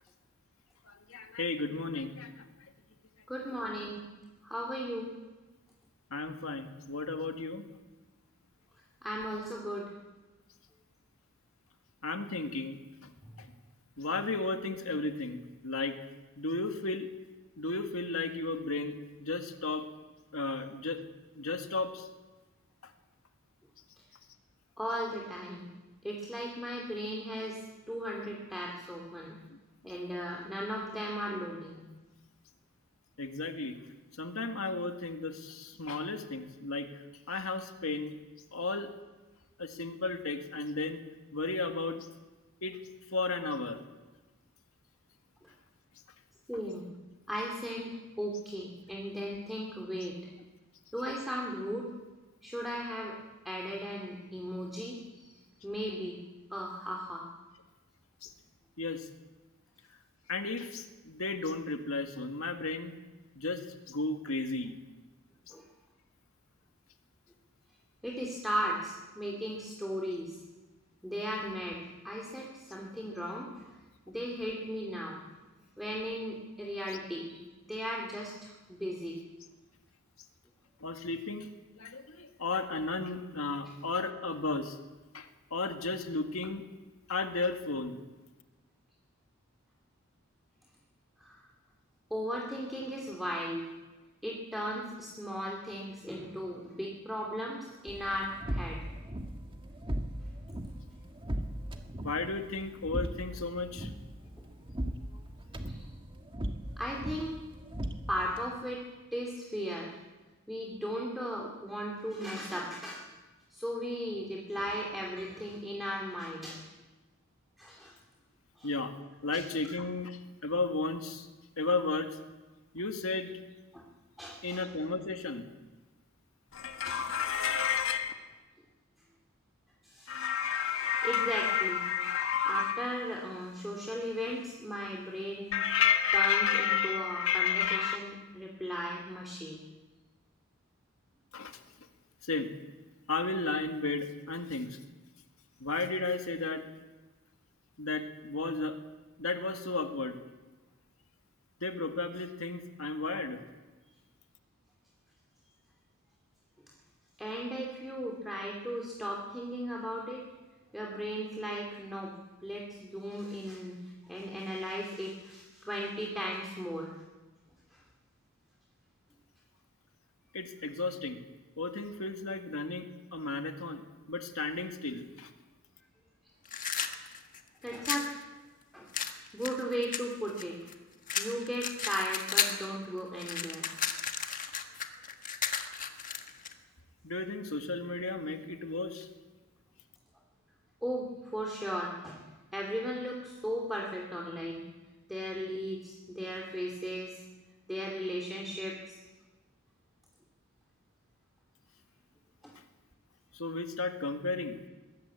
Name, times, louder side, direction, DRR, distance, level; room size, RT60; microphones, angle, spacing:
voice 1, 0.8-2.7 6.1-7.7 12.0-13.1 13.4-13.5 14.0-16.0 16.4-17.1 17.6-19.9 20.3-21.0 21.4-22.1 22.8-22.9 33.2-33.8 34.1-38.2 38.5-38.9 39.6-41.0 41.3-42.1 42.6-42.8 43.1-43.8 58.2-58.3 58.8-59.1 60.3-63.0 63.3-64.8 76.9-77.0 80.8-81.5 81.8-84.8 85.1-86.6 87.1-88.0 102.0-103.9 118.6-118.9 119.2-121.3 121.6-122.2 122.7-123.3 124.4-125.5 141.3-141.6 142.2-142.5 143.1-144.8 145.6-146.7 147.8-148.8 149.2-150.2 151.6-153.4 170.3-171.2 171.6-173.8 174.1-175.3 187.0-189.1 203.3-204.6, left 3 dB, 90° left, 6 dB, 2.0 m, -34 dB
voice 2, 3.3-4.1 4.4-5.1 9.0-9.9 24.8-25.7 26.0-29.4 29.8-31.8 45.4-45.5 46.5-46.9 47.3-50.2 50.9-51.9 52.4-53.1 53.4-56.2 56.5-57.2 65.5-65.6 68.0-70.4 71.0-73.7 74.1-75.2 75.8-77.3 77.7-79.2 91.2-91.4 92.1-93.7 94.2-98.8 104.4-104.5 106.8-107.4 108.1-108.8 109.1-109.9 110.5-113.1 113.5-116.6 117.6-117.9 118.6-118.7 119.3-119.4 123.7-123.9 124.2-124.6 126.8-127.0 129.8-135.5 136.1-139.6 157.2-160.2 160.7-162.1 162.4-166.9 167.7-167.8 177.6-178.1 178.7-180.7 181.2-183.7 190.8-192.2 192.5-194.6 195.1-197.2 197.7-199.0, equal, ahead, -3 dB, 2.6 m, -37 dB
sound 1, 97.9-108.4, equal, 25° right, 1.6 m, -39 dB
sound 2, 126.5-128.1 130.1-132.9 135.5-138.0, left 9 dB, 65° left, 1.6 m, -29 dB
sound 3, 176.4-178.1 178.9-180.7 181.1-182.7 183.0-186.5, left 8 dB, 40° left, 1.6 m, -33 dB
21.5 x 18.0 x 8.4 m, 1.2 s
head